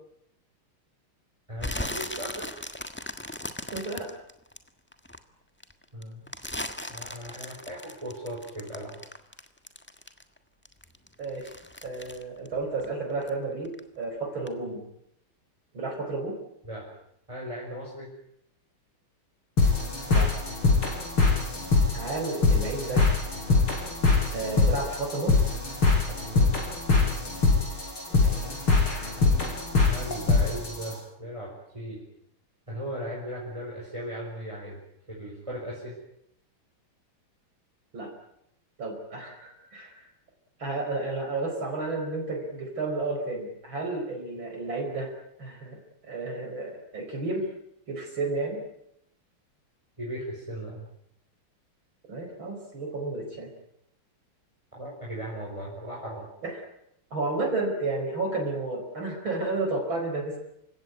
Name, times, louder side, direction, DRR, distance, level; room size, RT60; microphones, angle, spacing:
voice 1, 1.5-2.5 5.9-6.3 6.9-9.0 16.6-16.9 17.3-18.1 26.1-26.8 29.9-32.0 32.7-34.8 35.1-36.0 50.0-50.8 54.7-56.3, equal, 15° right, -3 dB, 5.8 m, -37 dB
sound 1, 1.6-5.2 5.6-10.4 10.6-13.4 13.6-14.0 14.5-14.6, left 1 dB, 5° left, 1.1 m, -37 dB
voice 2, 3.7-4.1 11.2-11.5 11.8-14.8 15.7-16.4 20.1-20.3 21.9-23.1 24.3-25.4 28.1-28.5 37.9-38.1 38.8-39.9 40.6-45.1 45.4-45.8 46.0-47.5 47.9-48.6 52.1-53.5 56.4-56.6 57.1-60.4, right 3 dB, 65° right, 2 dB, 5.4 m, -32 dB
sound 2, 19.6-30.9, left 3 dB, 70° left, 7.0 m, -24 dB
28.5 x 17.0 x 9.8 m, 0.77 s
omnidirectional pair, 2.4 m